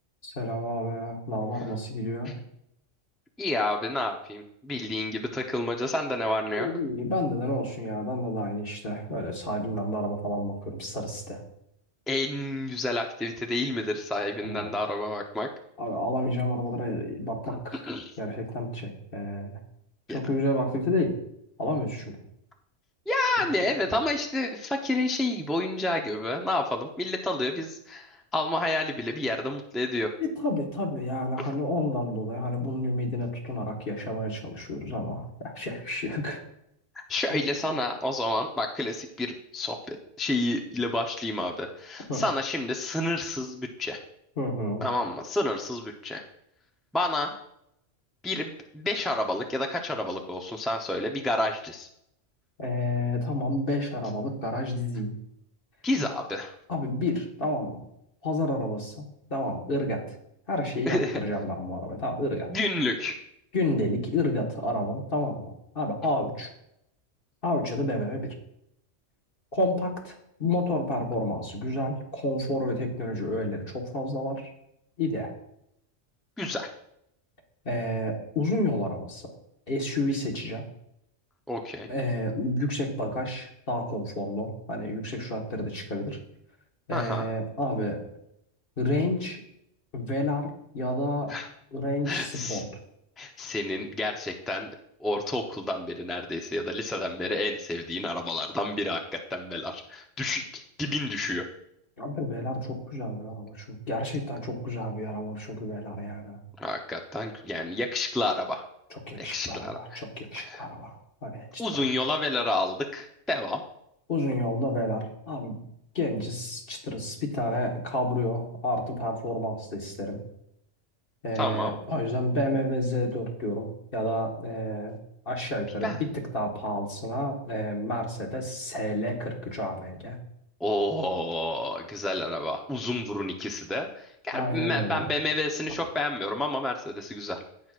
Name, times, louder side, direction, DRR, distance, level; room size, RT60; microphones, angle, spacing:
voice 1, 0.2-2.3 6.6-11.4 14.4-14.7 15.8-19.6 20.1-21.1 21.6-22.2 30.2-36.4 37.3-37.4 42.1-42.2 44.4-44.8 52.6-55.1 56.7-57.8 58.2-60.0 60.5-62.5 63.5-66.5 67.4-68.3 69.5-74.5 75.0-75.3 77.6-79.3 79.7-80.6 81.9-86.2 86.9-88.0 88.8-89.4 89.9-91.3 91.7-92.6 102.0-106.4 108.9-111.9 114.1-115.6 115.9-120.2 121.2-125.0 125.2-130.2 134.3-135.1, left 1 dB, 45° left, 0 dB, 1.7 m, -30 dB
voice 2, 3.4-6.7 12.1-15.5 17.9-18.1 20.1-20.2 23.1-30.1 37.1-44.0 44.8-46.2 46.9-47.4 48.2-51.9 55.8-56.5 60.9-61.2 62.5-63.2 76.4-76.7 81.5-81.9 86.9-87.2 91.3-91.5 92.0-92.6 93.2-94.7 95.0-101.4 106.6-108.6 109.2-110.0 110.3-110.6 111.6-113.6 121.4-121.7 125.8-126.0 130.6-137.4, left 1 dB, ahead, 2 dB, 0.5 m, -30 dB
17.5 x 6.1 x 2.5 m, 0.77 s
omnidirectional pair, 1.3 m